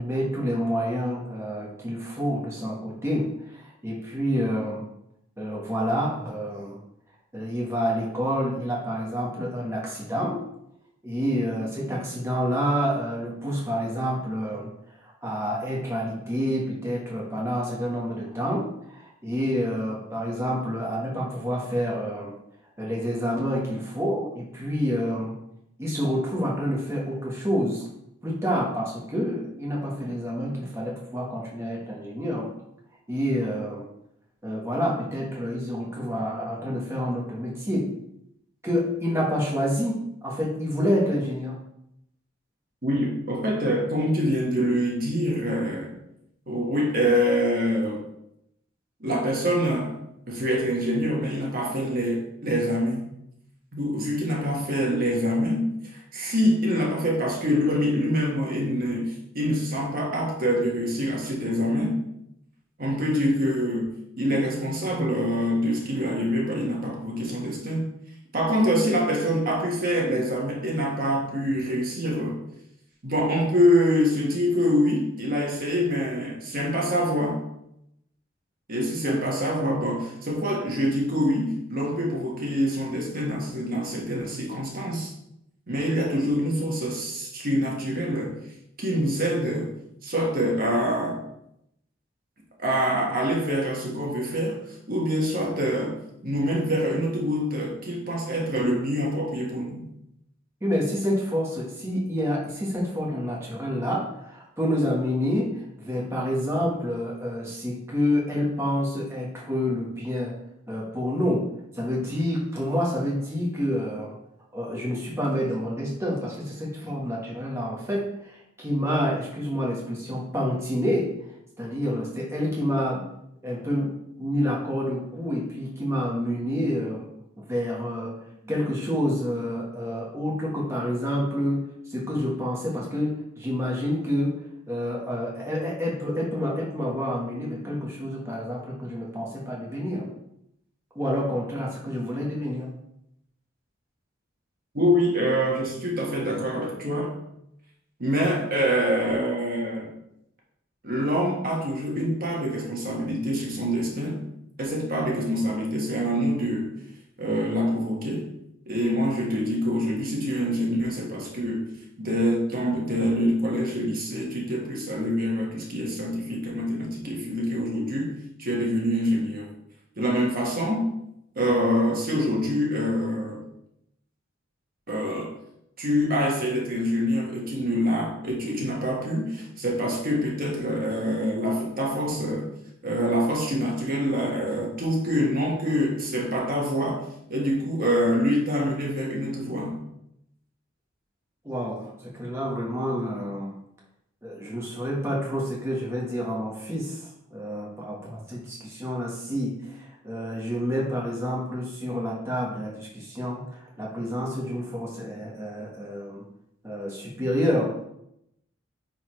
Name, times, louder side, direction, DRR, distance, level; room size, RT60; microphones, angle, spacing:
voice 1, 0.0-4.8 5.4-6.8 7.3-10.4 11.0-14.7 15.0-22.3 22.8-25.3 25.8-27.9 28.2-32.5 33.1-33.8 34.4-37.9 38.6-41.6 100.6-110.3 110.7-111.5 111.7-114.2 114.5-121.1 121.6-123.0 123.4-123.9 124.2-127.1 127.4-128.2 128.4-131.6 131.9-134.4 134.7-140.1 140.9-142.7 191.4-193.5 194.2-197.0 197.3-206.2 206.6-207.8, equal, 15° right, -4 dB, 1.4 m, -28 dB
voice 2, 42.8-45.9 46.5-48.0 49.0-49.9 50.3-53.1 53.7-62.0 62.8-63.9 64.2-67.9 68.3-72.4 73.0-77.4 78.7-85.1 85.7-88.3 88.8-89.7 90.0-91.2 92.6-95.9 96.2-99.9 144.7-147.1 148.0-149.9 150.8-154.2 154.6-156.7 157.2-158.3 158.7-161.7 162.0-168.1 168.4-169.5 170.0-170.9 171.3-173.4 174.9-175.3 175.8-182.5 182.8-187.0 187.3-189.8, equal, 50° right, -1 dB, 1.5 m, -25 dB
9.4 x 4.1 x 3.2 m, 0.78 s
head